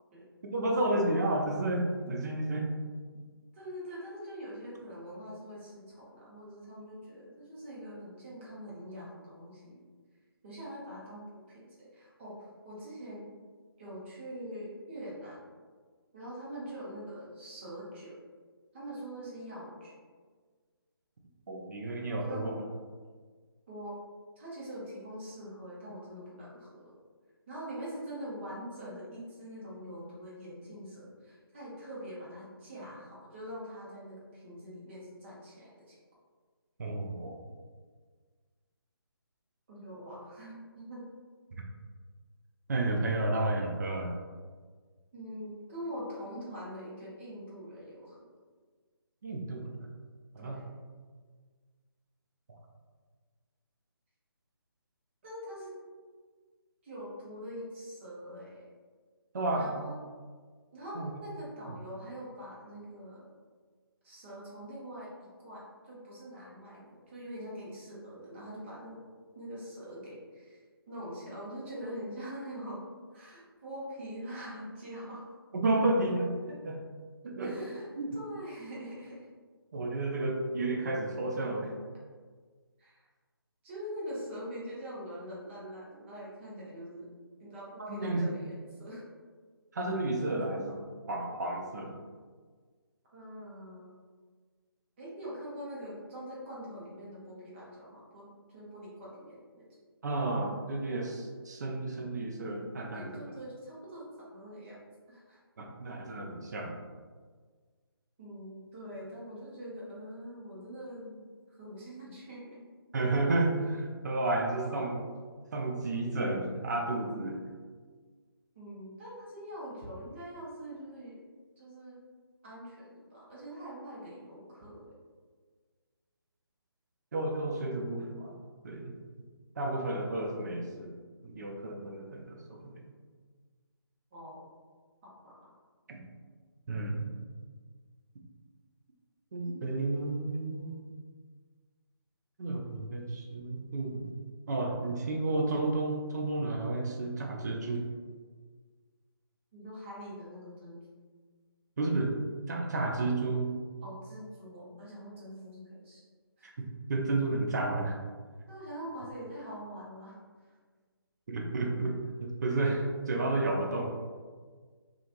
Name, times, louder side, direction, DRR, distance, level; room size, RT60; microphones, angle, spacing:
voice 1, 0.4-2.7 21.5-22.5 36.8-37.4 42.7-44.1 49.2-49.7 50.3-50.6 59.3-59.8 61.0-61.1 61.7-61.8 75.6-76.3 76.6-76.8 77.2-78.2 79.7-81.7 87.8-88.3 89.7-90.8 91.1-91.9 100.0-103.1 105.6-106.8 112.9-115.0 115.5-117.4 127.1-128.3 128.6-129.0 129.6-131.0 131.2-132.8 135.9-136.0 136.7-137.1 139.3-140.8 142.4-144.1 144.5-147.9 151.8-152.1 152.5-153.5 156.6-157.9 161.3-161.9 162.2-163.8, right 2 dB, 45° right, 0 dB, 0.5 m, -31 dB
voice 2, 3.5-9.8 10.4-13.3 13.8-15.4 16.1-18.1 18.7-20.0 22.2-22.5 23.7-24.0 24.4-26.9 27.5-36.0 39.7-41.0 45.1-48.2 50.4-50.7 55.2-55.8 56.8-58.7 59.5-60.0 60.7-63.2 64.0-65.1 65.4-69.0 69.3-70.6 70.9-72.8 73.1-75.3 76.5-76.6 77.4-77.9 78.1-79.3 82.8-83.1 83.6-87.1 87.4-89.1 93.1-93.9 95.0-99.7 102.9-104.8 105.1-105.4 108.2-112.6 118.5-121.2 121.6-122.0 122.4-124.9 134.1-134.5 135.0-135.5 149.5-150.9 153.8-156.0 156.4-156.5 158.5-160.2, equal, 30° right, -7 dB, 0.9 m, -44 dB
3.1 x 2.4 x 2.4 m, 1.5 s
figure-of-eight pair, 145°, 13 cm